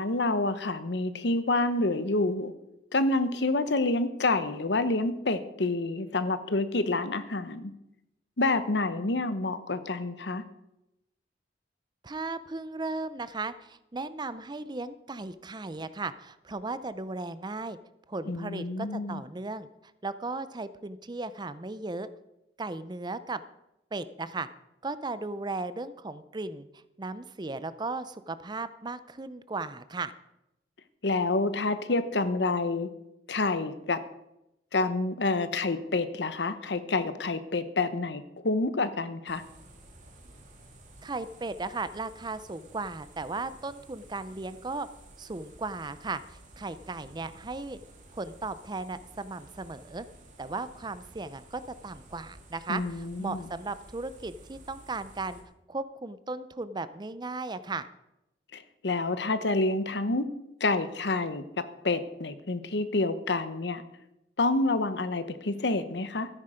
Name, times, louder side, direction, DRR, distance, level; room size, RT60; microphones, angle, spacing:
voice 1, 0.0-2.5 2.9-7.7 8.4-10.4 18.3-19.2 31.0-32.9 33.3-34.0 34.7-39.4 52.7-53.4 58.5-60.3 60.6-61.4 61.8-63.8 64.4-66.3, left 2 dB, 70° left, 12 dB, 0.9 m, -28 dB
voice 2, 12.0-17.8 18.1-19.7 20.0-22.1 22.6-23.4 23.9-24.5 24.8-26.7 27.0-30.1 41.0-44.9 45.2-47.8 48.1-50.1 50.4-55.4 55.7-57.9, right 3 dB, 25° right, 14 dB, 0.5 m, -36 dB
sound 1, 39.3-55.4, right 1 dB, 45° right, 2.4 m, -53 dB
13.5 x 10.0 x 5.0 m, 0.89 s
head